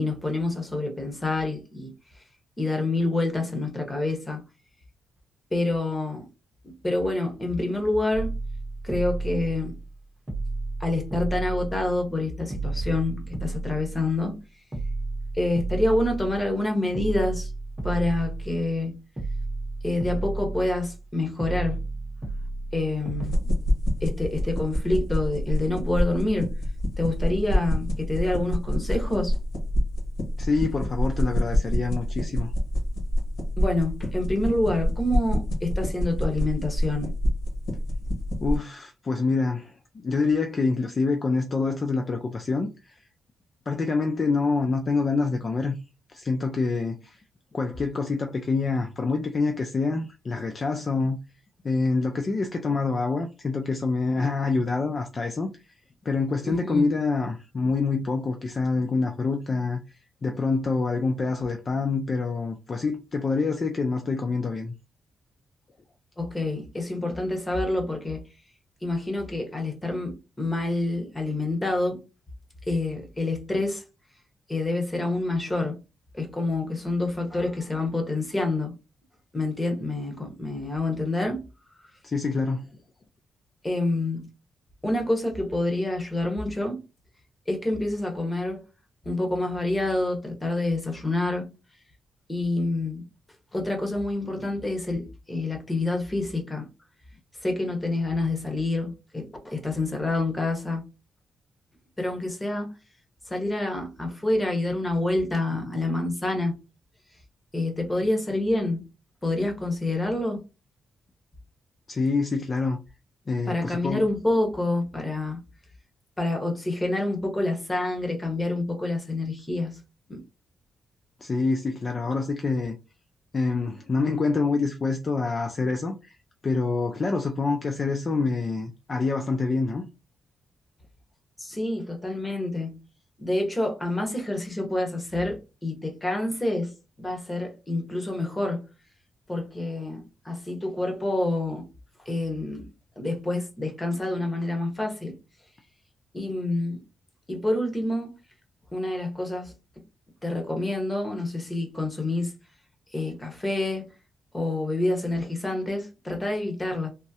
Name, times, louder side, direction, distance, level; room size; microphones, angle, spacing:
voice 1, 0.0-1.9 2.6-4.4 5.5-6.3 6.6-8.3 8.8-9.8 10.8-14.4 15.3-17.5 17.8-19.0 19.8-21.9 22.7-23.5 24.0-26.5 27.0-29.3 33.6-37.1 56.4-56.9 66.2-68.3 68.8-72.0 72.7-73.8 74.5-75.8 76.1-78.7 79.3-81.4 83.6-84.3 84.8-86.8 87.5-88.6 89.0-91.4 92.3-93.0 93.5-96.7 97.4-100.9 102.0-102.7 103.3-106.6 107.5-108.9 109.2-110.4 113.5-115.4 116.2-119.8 120.1-120.2 131.4-132.8 133.2-138.7 139.3-141.7 142.1-142.7 143.0-145.2 146.1-146.8 147.3-148.1 148.7-149.5 150.2-152.4 152.9-153.9 154.3-156.9, left 2 dB, 15° left, 1.0 m, -27 dB
sound 1, 8.1-10.0 10.3-12.2 12.5-14.4 14.7-16.6 16.9-18.8 19.2-21.1 21.4-23.4, right 3 dB, 20° right, 0.8 m, -32 dB
sound 2, 23.2-38.6, equal, 90° left, 1.1 m, -27 dB
voice 2, 30.4-32.5 38.4-43.0 43.7-45.8 46.1-47.2 47.5-51.2 51.6-55.5 56.0-59.8 60.2-64.7 82.0-82.7 111.9-112.8 113.3-114.0 121.2-122.8 123.3-126.2 126.4-129.9, left 4 dB, 40° left, 0.4 m, -26 dB
3.5 x 2.0 x 2.7 m
cardioid pair, 105°, 0 cm